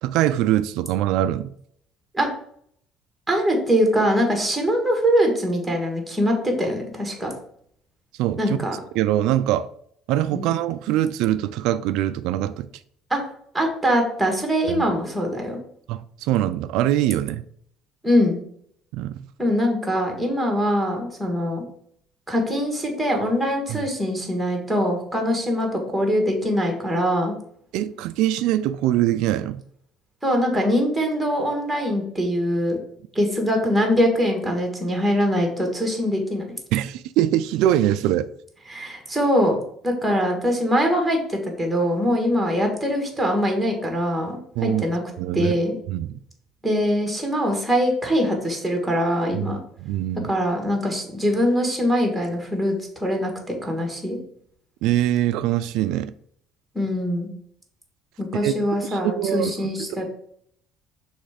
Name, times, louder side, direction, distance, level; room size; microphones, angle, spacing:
voice 1, 0.0-1.5 8.2-8.7 9.0-9.7 10.1-12.7 14.7-14.8 15.9-17.5 18.9-19.2 23.7-23.8 27.7-29.6 36.7-38.3 44.6-44.8 45.2-45.5 45.9-46.1 49.3-49.5 49.8-50.3 54.8-56.1 58.4-58.5 58.8-60.0, right 13 dB, 80° right, 0.3 m, -23 dB
voice 2, 3.3-7.3 8.4-8.7 10.3-10.5 13.1-13.2 13.5-15.6 18.0-18.4 19.4-21.6 22.3-27.3 30.2-32.8 33.1-36.4 38.7-39.6 39.8-45.0 45.3-45.7 46.6-49.6 50.2-53.3 53.6-54.2 56.7-57.3 58.2-60.0, equal, 5° right, 1.4 m, -22 dB
6.4 x 3.2 x 5.0 m
cardioid pair, 155°, 0 cm